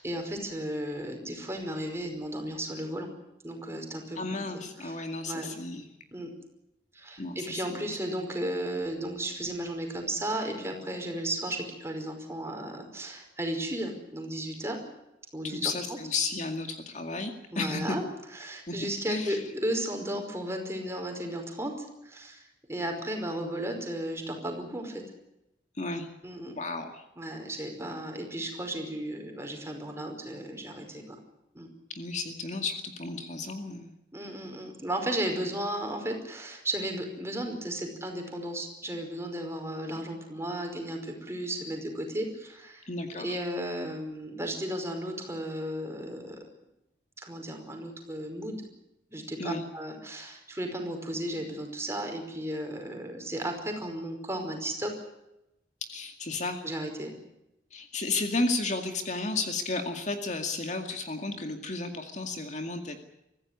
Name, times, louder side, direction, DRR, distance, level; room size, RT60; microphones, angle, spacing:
voice 1, 0.0-3.1 3.4-5.0 5.3-5.5 6.1-6.3 6.9-14.8 15.3-16.0 17.5-18.0 18.3-25.0 26.2-26.6 27.2-31.2 31.5-31.7 34.1-42.9 43.1-46.4 47.2-48.7 49.1-54.9 56.6-57.1, right 1 dB, 15° right, 3 dB, 5.2 m, -34 dB
voice 2, 4.2-5.9 7.2-7.9 15.4-18.0 18.7-18.8 19.1-19.4 25.8-26.1 26.5-27.0 31.9-33.9 42.9-43.4 49.4-49.6 55.8-56.6 57.7-63.0, left 3 dB, 45° left, 5 dB, 2.2 m, -33 dB
24.0 x 15.0 x 9.7 m, 0.88 s
head